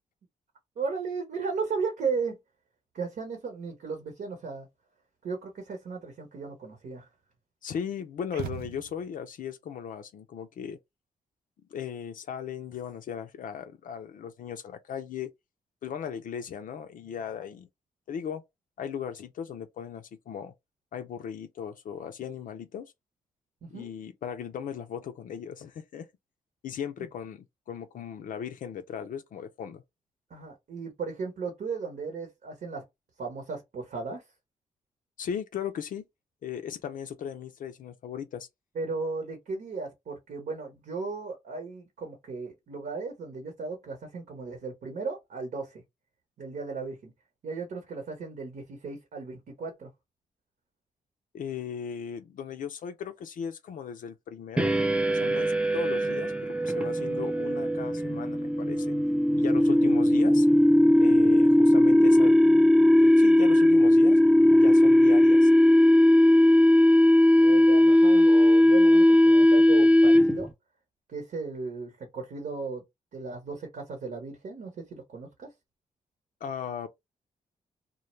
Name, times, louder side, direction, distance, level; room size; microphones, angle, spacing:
voice 1, 0.8-2.4 2.9-4.7 5.2-7.1 23.6-23.9 27.0-27.1 30.3-32.8 33.2-34.2 38.7-45.8 46.4-47.1 47.4-49.9 67.3-70.5 71.1-72.8 73.1-75.5, right 4 dB, 60° right, 1.0 m, -36 dB
voice 2, 7.6-10.8 11.7-15.3 15.8-17.7 18.1-18.4 18.8-20.5 20.9-22.9 23.7-26.1 26.6-29.8 35.2-36.1 36.4-38.5 51.3-54.7 55.1-58.9 59.4-60.5 61.0-62.4 62.8-64.2 64.5-65.5 76.4-76.9, left 8 dB, 60° left, 0.4 m, -37 dB
sound 1, 8.3-9.3, right 9 dB, 80° right, 0.4 m, -39 dB
sound 2, 54.6-70.5, left 1 dB, 5° right, 0.4 m, -19 dB
2.1 x 2.0 x 3.1 m
supercardioid pair, 45°, 15 cm